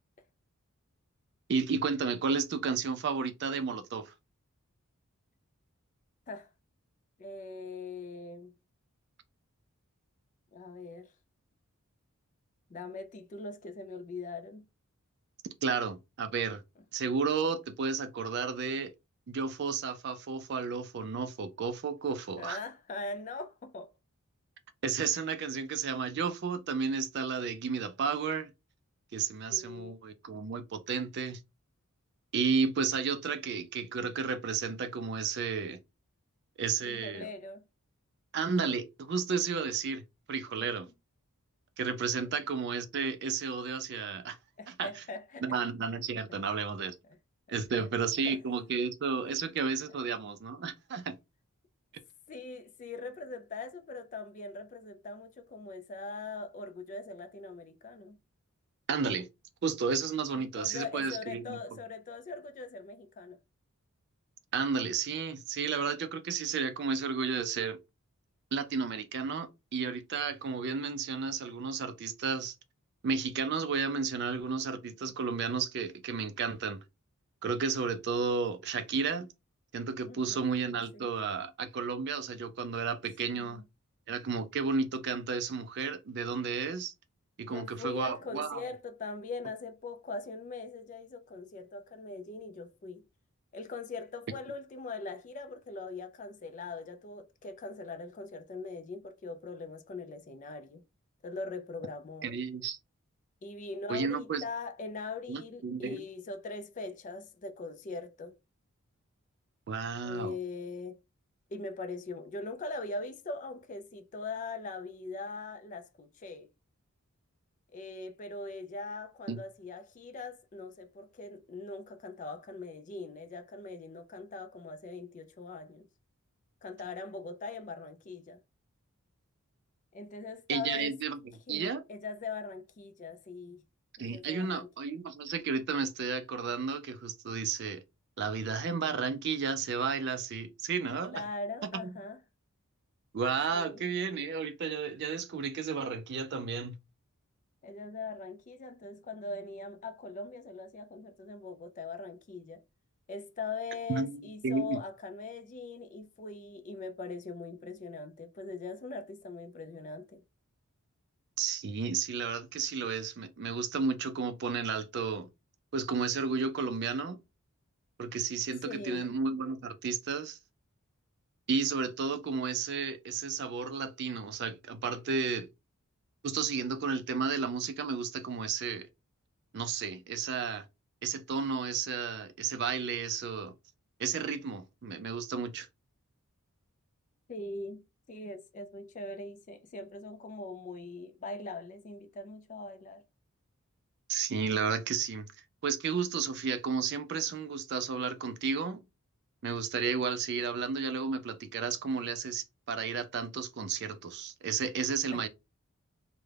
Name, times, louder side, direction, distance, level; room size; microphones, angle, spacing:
voice 1, 1.5-4.1 15.6-16.6 16.9-18.9 19.3-22.6 24.8-28.5 29.1-31.4 32.3-35.8 36.6-37.3 38.3-40.0 40.3-40.9 41.8-44.4 44.7-44.9 45.4-46.9 47.5-51.2 58.9-59.3 59.6-61.6 64.5-67.8 68.5-72.5 73.0-76.8 77.4-79.3 79.7-83.6 84.1-86.9 87.4-88.6 102.2-102.8 103.9-104.4 105.3-106.0 109.7-110.3 119.3-119.4 130.5-131.2 131.5-131.8 134.0-137.8 138.2-141.2 141.8-141.9 143.1-146.8 153.9-154.8 161.4-165.3 165.7-167.2 168.0-170.4 171.5-175.5 176.2-178.9 179.5-180.7 181.0-183.5 184.0-185.7 194.1-195.3 195.6-198.8 199.4-205.3, right 5 dB, 50° right, 0.3 m, -32 dB
voice 2, 7.2-8.5 10.5-11.1 12.7-14.6 22.4-23.9 29.5-30.0 36.8-37.6 40.5-40.7 42.2-42.4 44.6-45.4 46.3-46.4 47.5-47.9 48.2-48.4 49.9-50.0 52.3-58.2 60.3-63.4 80.0-80.4 80.9-81.1 83.3-83.6 87.4-93.0 93.5-100.8 101.2-102.3 103.4-108.4 110.0-111.0 111.5-116.5 117.7-125.9 126.6-128.4 129.9-131.0 131.5-133.6 134.0-134.7 141.1-142.2 143.5-143.8 147.6-152.6 153.1-160.2 168.6-169.2 187.3-187.8 188.1-193.0 205.1-205.3, left 3 dB, 35° left, 0.3 m, -41 dB
2.3 x 2.1 x 3.2 m
head